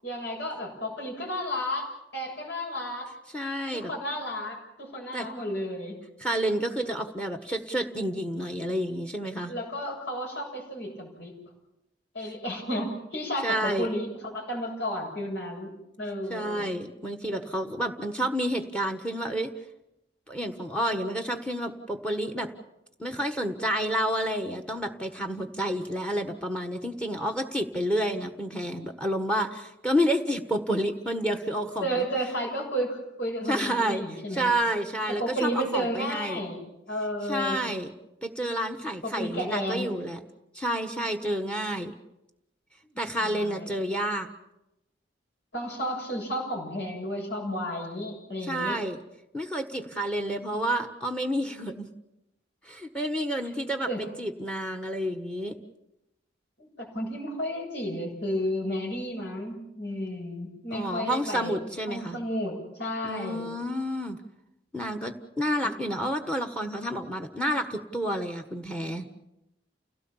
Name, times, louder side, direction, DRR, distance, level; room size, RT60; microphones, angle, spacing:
voice 1, 0.0-1.9 2.1-3.1 3.7-6.0 9.5-11.4 12.1-14.1 14.3-16.7 31.8-34.5 35.1-36.6 36.9-37.6 39.0-39.9 43.2-43.7 45.5-48.8 53.9-54.0 56.6-61.6 61.9-63.5 65.6-65.7, equal, 70° left, -2 dB, 7.3 m, -32 dB
voice 2, 3.3-3.9 5.1-5.3 6.2-9.5 13.4-13.9 16.3-19.5 20.3-22.5 23.0-32.0 33.5-34.0 34.3-36.4 37.3-37.9 38.2-40.2 40.5-41.9 43.0-44.3 48.4-49.0 49.3-51.9 52.6-55.6 60.7-62.2 63.0-64.2 64.7-69.1, equal, 5° left, 7 dB, 1.4 m, -29 dB
30.0 x 17.0 x 7.3 m, 0.90 s
head